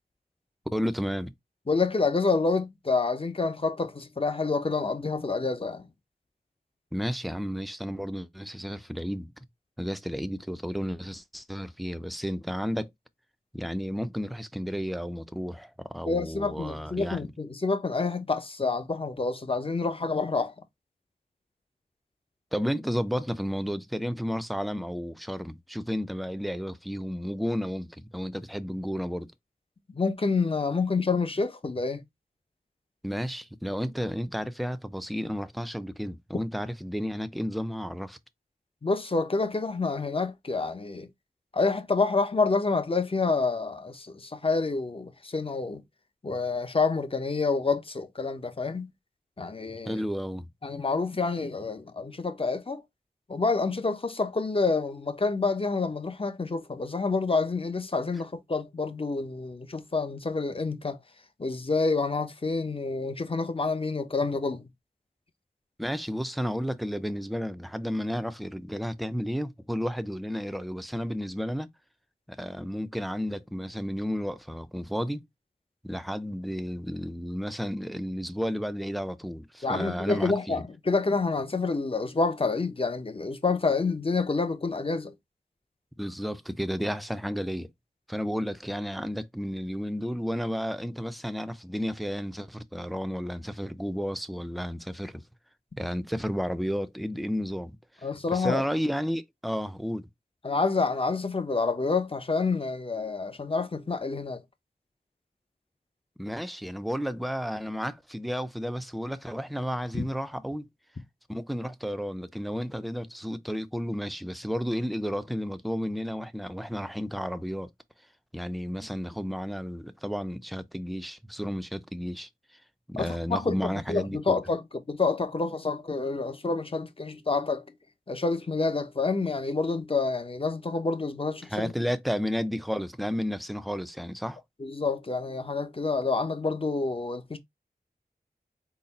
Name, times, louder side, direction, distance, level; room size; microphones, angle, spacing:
voice 1, 0.7-1.3 6.9-9.3 9.8-12.9 13.5-17.3 22.5-29.3 33.0-38.2 49.8-50.5 65.8-71.7 72.3-75.2 75.8-80.6 86.0-87.7 88.1-95.2 95.8-97.8 98.3-100.1 106.2-110.7 111.3-117.7 118.3-122.3 122.9-124.2 131.5-134.4, equal, ahead, 0.5 m, -32 dB
voice 2, 1.7-5.9 16.1-20.5 29.9-32.0 38.8-41.1 41.5-45.8 46.2-48.9 49.4-50.0 50.6-52.8 53.3-61.0 61.4-64.7 79.6-85.1 98.0-98.6 100.4-104.4 109.9-110.1 123.0-124.6 124.9-127.7 128.1-131.7 134.6-137.4, left 4 dB, 35° left, 0.7 m, -28 dB
4.0 x 2.0 x 4.0 m
wide cardioid pair, 65°, 16 cm